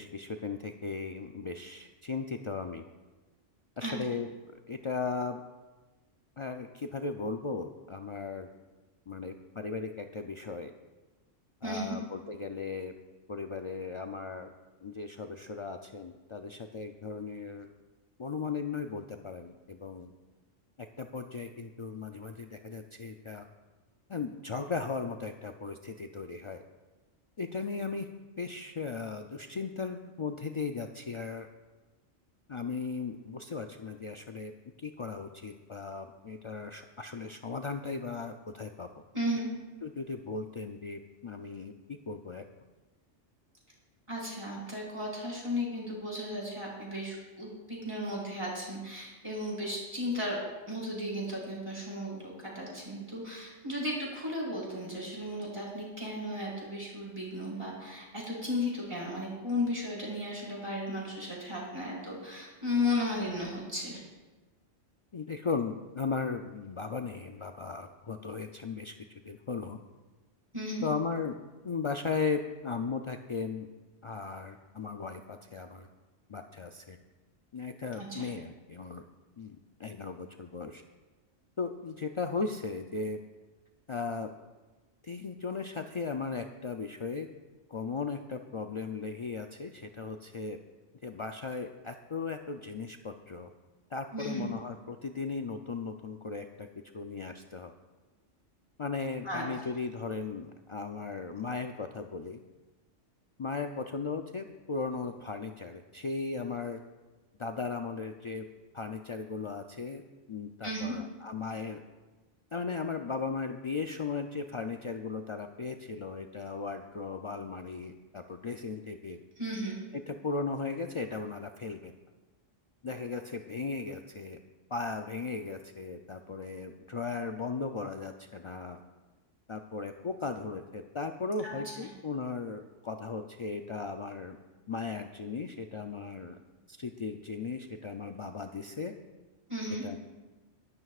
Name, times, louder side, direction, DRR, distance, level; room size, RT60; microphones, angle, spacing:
voice 1, 0.0-2.8 3.8-5.4 6.4-8.5 9.1-10.7 11.6-12.9 13.3-14.5 14.8-17.7 18.2-20.1 20.8-23.4 24.1-26.6 27.4-28.1 28.4-31.5 32.5-34.5 34.8-38.9 39.8-42.4 65.1-69.8 70.8-71.4 71.6-73.7 74.0-75.9 76.3-77.0 77.5-79.1 79.4-80.8 81.6-83.2 83.9-84.3 85.0-87.3 87.7-90.6 91.0-93.5 93.9-96.7 96.9-97.7 98.8-102.4 103.4-106.8 107.4-108.5 108.7-110.0 110.3-111.8 112.5-119.2 120.1-121.9 122.8-124.4 124.7-128.8 129.5-134.4 134.7-136.4 136.7-138.9 139.8-140.0, left 4 dB, 55° left, 5 dB, 0.3 m, -37 dB
voice 2, 11.6-11.9 39.1-39.5 44.1-50.4 50.7-64.0 70.5-70.9 78.0-78.3 94.1-94.5 99.2-99.5 110.6-110.9 119.4-119.7 131.4-131.6 139.5-139.8, left 1 dB, 25° right, -5 dB, 5.0 m, -35 dB
20.5 x 12.5 x 2.4 m, 1.2 s
omnidirectional pair, 1.2 m